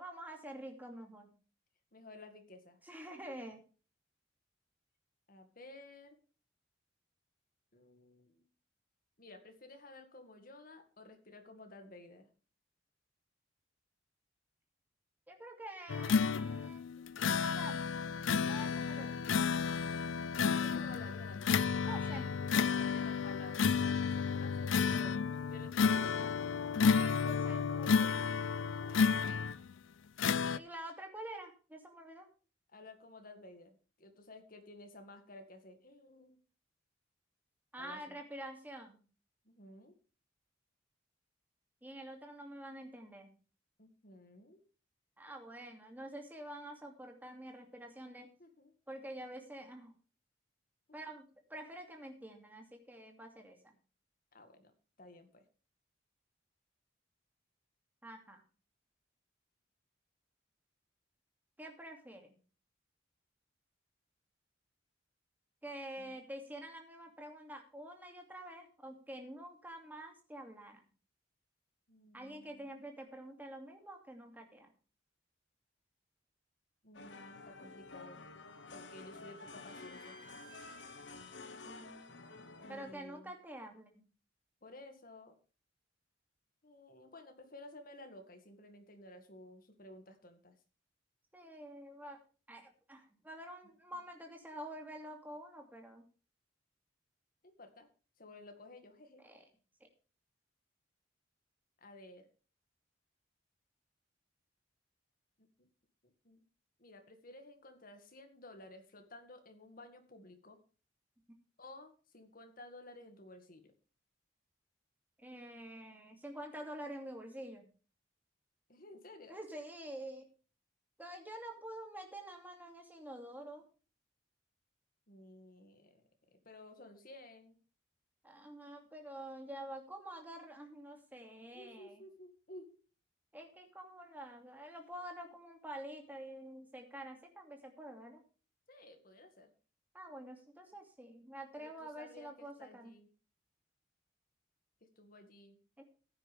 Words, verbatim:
vamos a hacer rico mejor. Mejor la riqueza. Sí. A ver. Mira, ¿prefieres hablar como Yoda o respirar como Darth Vader? Yo creo que... Hablar como Darth Vader. Tú sabes que él tiene esa máscara que hace... Ah, respiración. Uh-huh. Y en el otro no me van a entender. Uh-huh. Ah, bueno. No sé si van a soportar mi respiración de... Porque ya a veces... Pero prefiero que me entiendan, así que va a ser esa. Ah, bueno. Está bien, pues. Ajá. ¿Qué prefieres? ¿Que te hicieran la misma pregunta una y otra vez o que nunca más te hablaran? Mm. Alguien que siempre te pregunte lo mismo o que nunca te hable. Mm, está complicado, porque yo soy de poca paciencia. Pero que nunca te hable. Por eso, eh, bueno, prefiero hacerme la loca y simplemente ignorar su, sus preguntas tontas. Sí, va, va a haber un momento que se va a volver loco uno, pero... No importa, se vuelven locos ellos. Sí, sí. A ver. Mira, ¿prefieres encontrar cien dólares flotando en un baño público uh-huh. o cincuenta dólares en tu bolsillo? Eh, cincuenta dólares en mi bolsillo. ¿En serio? Sí. Pero yo no puedo meter la mano en ese inodoro. Ni... Pero son cien. Ajá, pero ya va. ¿Cómo agarro? No sé. Es que como lo hago. Lo puedo agarrar como un palito y secar. Así también se puede, ¿verdad? Sí, pudiera ser. Ah, bueno, entonces sí. Me atrevo a ver si lo puedo sacar. Allí, que estuvo allí. ¿Eh?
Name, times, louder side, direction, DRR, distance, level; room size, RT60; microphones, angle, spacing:
voice 1, 0.0-1.3 2.8-3.6 15.3-16.8 17.4-17.8 18.4-19.2 21.8-22.3 26.8-28.3 30.5-32.3 37.7-39.0 41.8-43.3 45.2-48.3 48.9-49.9 50.9-53.7 58.0-58.4 61.6-62.4 65.6-70.8 72.1-74.7 81.6-82.1 82.7-84.0 91.3-92.2 92.5-96.0 99.2-99.4 99.8-99.9 115.2-117.7 119.3-120.3 121.0-123.6 128.2-132.0 133.3-138.2 139.9-142.9 145.8-145.9, right 1 dB, 10° right, 3 dB, 2.5 m, -48 dB
voice 2, 1.9-2.8 5.3-6.2 7.7-8.5 9.2-12.3 20.5-21.6 22.0-25.2 25.5-26.4 28.6-29.3 32.7-36.4 37.8-38.2 39.4-39.9 43.8-44.6 48.2-48.7 50.9-51.2 54.3-54.7 55.0-55.4 66.0-66.2 71.9-72.8 76.8-78.2 78.7-80.2 82.6-83.3 84.6-85.4 86.6-90.6 93.6-94.0 97.4-97.9 98.2-99.2 101.8-102.3 105.4-105.7 106.2-106.4 106.8-110.6 111.6-113.7 118.7-119.4 125.1-127.6 131.5-132.8 138.7-139.5 141.6-143.1 144.8-145.6, left 2 dB, 50° left, 6 dB, 2.1 m, -54 dB
sound 1, 15.9-29.7 30.2-30.6, left 6 dB, 85° left, 0.5 m, -32 dB
sound 2, 76.9-82.9, left 3 dB, 70° left, 1.3 m, -51 dB
Bowed string instrument, 77.9-81.7, right 5 dB, 35° right, 4.9 m, -62 dB
15.0 x 9.7 x 3.5 m, 0.37 s
head